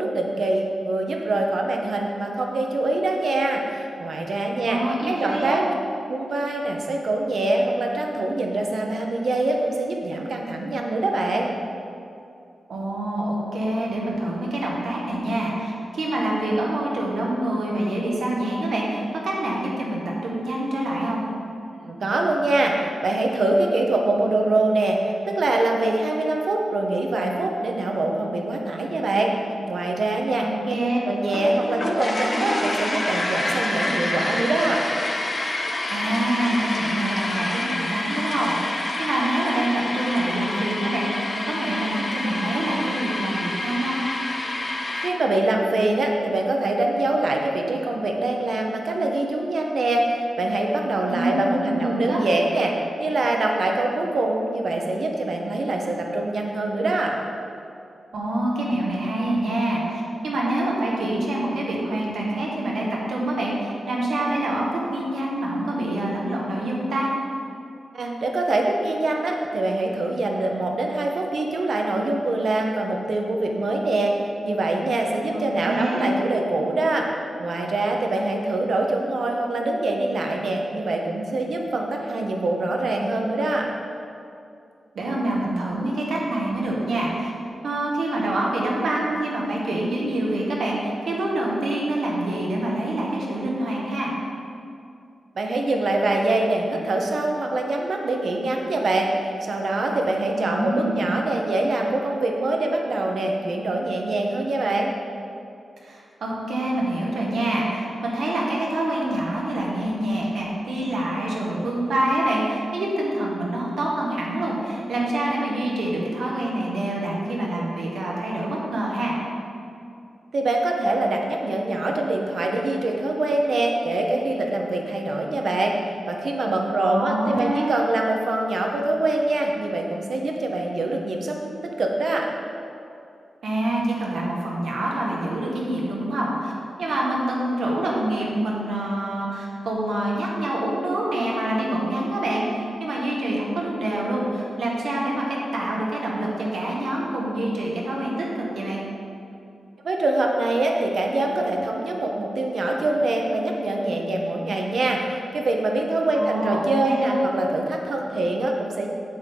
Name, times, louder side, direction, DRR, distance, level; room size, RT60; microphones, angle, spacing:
voice 1, 0.0-4.8 5.1-5.7 6.1-11.5 21.8-29.3 29.7-30.7 31.1-34.8 45.0-57.2 67.9-74.1 74.4-77.1 77.4-83.7 95.3-104.9 120.3-125.8 126.1-132.3 149.8-158.9, right 2 dB, 65° right, 1 dB, 1.0 m, -24 dB
voice 2, 4.6-5.6 12.7-21.3 30.4-31.0 35.9-38.7 39.0-44.0 51.1-52.2 58.1-67.1 75.3-76.2 84.9-87.3 87.6-94.1 100.4-101.1 105.8-119.2 126.8-127.8 133.4-136.5 136.8-145.3 145.5-148.8 156.1-157.3, right 1 dB, 85° right, -3 dB, 1.6 m, -26 dB
sound 1, 31.3-45.1, left 2 dB, 35° left, 0.9 m, -28 dB
8.6 x 7.5 x 3.8 m, 2.5 s
wide cardioid pair, 100°, 0 cm